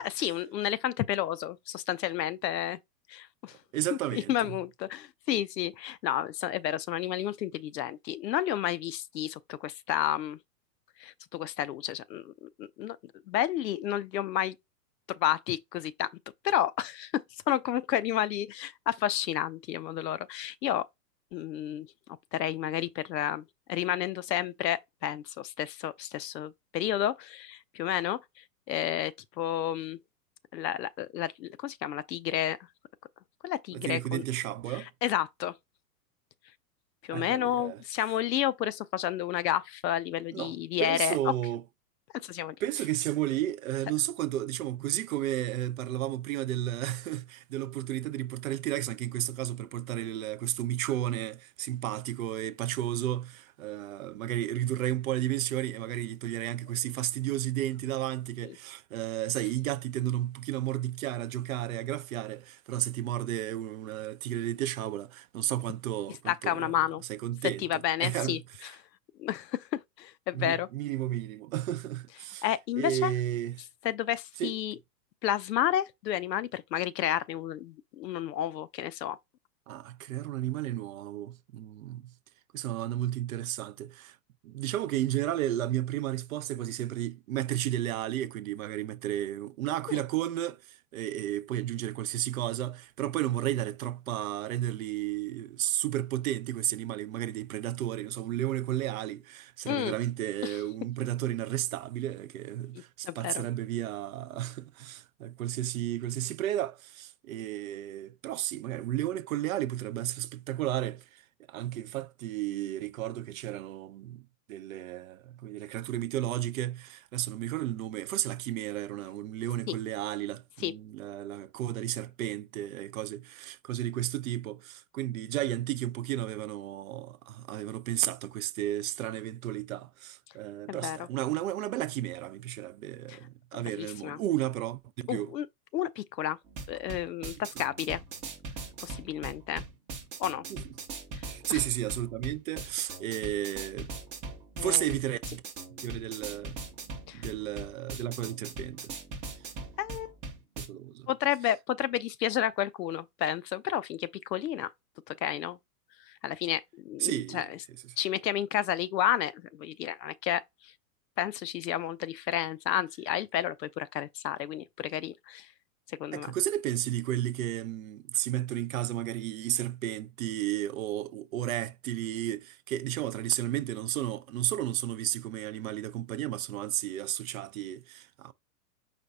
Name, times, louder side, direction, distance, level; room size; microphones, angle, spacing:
voice 1, 0.0-2.8 3.1-3.6 4.1-10.4 11.0-13.0 13.3-14.5 15.2-16.1 16.4-17.1 17.5-20.9 21.3-21.9 22.3-28.2 28.7-30.0 30.5-32.6 33.4-34.2 34.7-35.5 37.1-41.2 42.2-42.5 58.4-58.5 66.3-67.0 67.6-68.4 69.2-70.7 72.4-73.1 73.8-74.7 75.2-79.2 89.9-90.0 99.7-99.9 100.4-100.6 103.1-103.5 119.7-119.8 120.6-120.7 130.7-131.0 133.1-133.2 133.5-134.2 135.1-135.5 135.7-136.4 136.7-138.0 138.8-139.6 140.2-140.4 141.1-141.6 144.6-144.8 147.1-147.2 149.8-150.1 151.1-154.7 155.1-155.6 156.2-157.6 158.0-160.4 161.2-165.5 165.9-166.3, left 12 dB, 80° left, 0.6 m, -31 dB
voice 2, 3.7-4.6 33.7-34.9 37.1-37.8 40.3-40.5 40.8-41.6 42.6-66.7 67.1-68.4 70.3-72.4 72.8-73.6 74.4-74.6 79.7-82.1 82.5-84.2 84.4-111.2 111.5-114.2 114.5-135.3 140.5-140.6 141.2-143.9 144.6-145.4 145.8-146.6 147.1-148.9 150.6-151.1 157.0-157.5 166.1-178.3, right 13 dB, 60° right, 0.5 m, -33 dB
sound 1, 136.5-150.7, right 3 dB, 15° right, 0.6 m, -41 dB
5.1 x 2.2 x 3.9 m
hypercardioid pair, 140°, 49 cm